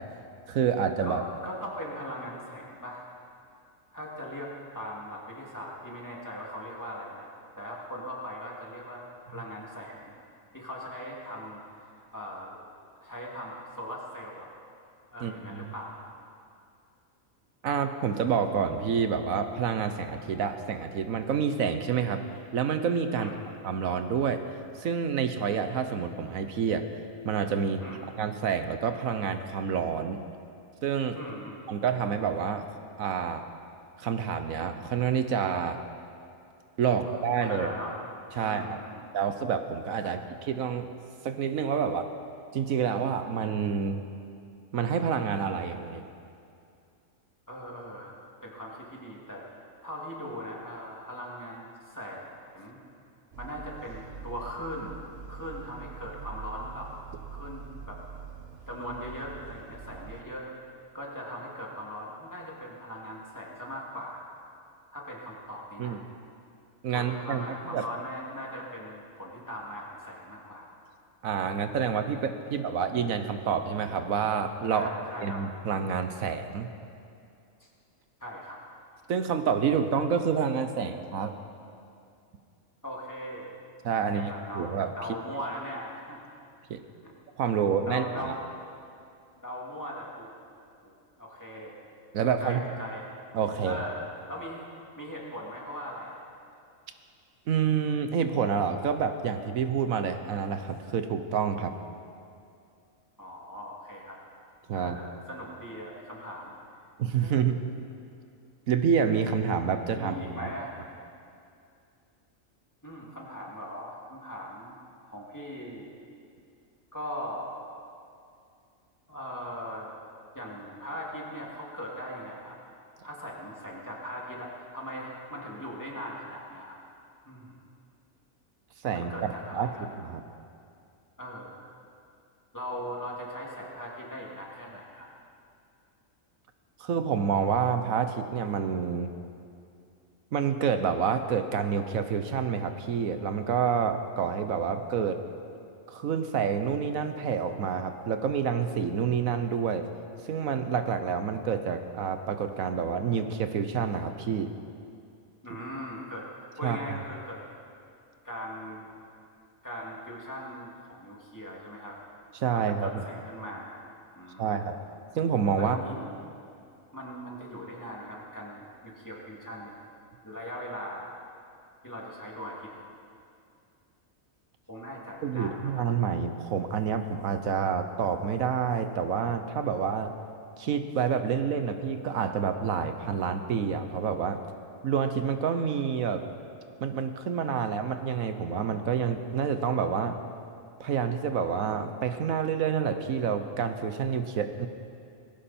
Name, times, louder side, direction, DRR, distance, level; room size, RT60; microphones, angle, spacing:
voice 1, 0.5-1.2 15.2-15.7 17.6-22.2 22.5-23.3 23.6-24.4 24.8-26.8 27.2-27.8 28.2-30.2 30.8-31.2 31.7-32.7 33.0-33.4 34.0-35.8 36.8-37.7 38.4-38.8 39.1-40.9 41.2-42.1 42.5-44.0 44.7-46.1 65.8-66.0 66.8-67.8 71.2-74.9 75.2-76.7 79.1-81.4 83.8-84.9 86.7-86.8 87.4-88.3 92.1-92.6 93.3-93.8 97.5-101.7 104.7-105.0 107.0-107.6 108.7-110.5 128.8-129.7 130.0-130.2 136.8-139.1 140.3-145.2 145.9-149.9 150.2-154.5 156.6-156.8 162.3-163.0 164.4-164.8 165.1-165.8 175.2-180.1 180.6-184.4 184.8-186.2 186.8-190.2 190.8-194.7, right 7 dB, 85° right, 8 dB, 1.3 m, -28 dB
voice 2, 1.0-3.1 3.9-7.3 7.5-9.0 9.3-10.1 10.5-11.6 12.1-12.6 13.0-14.5 15.1-16.0 23.2-23.4 27.8-28.0 31.1-31.8 36.9-38.0 38.3-39.0 40.0-40.1 47.5-48.1 48.4-52.2 52.5-52.8 53.4-55.0 55.3-56.9 57.3-58.0 58.7-60.5 60.9-64.2 64.9-66.0 66.9-70.6 74.7-75.5 77.6-77.7 78.2-78.6 82.8-83.5 84.0-86.3 87.0-87.1 87.8-88.4 89.4-90.3 90.8-90.9 91.2-91.8 92.2-93.1 93.6-94.6 95.0-96.2 103.2-104.2 104.7-106.5 107.2-107.4 110.0-110.8 112.8-114.8 115.1-115.9 116.9-117.5 119.1-119.9 120.3-122.6 123.0-126.8 127.2-127.6 128.9-129.9 131.2-131.7 132.5-135.1 155.4-156.3 156.6-157.4 158.2-158.8 159.6-162.0 162.5-163.8 164.1-164.7 165.6-166.0 166.9-169.7 170.2-171.2 171.8-172.7 174.7-175.8, equal, 15° left, -4 dB, 2.6 m, -39 dB
sound 1, 53.3-60.2, right 6 dB, 55° right, 1.1 m, -44 dB
19.5 x 16.5 x 4.4 m, 2.5 s
omnidirectional pair, 1.4 m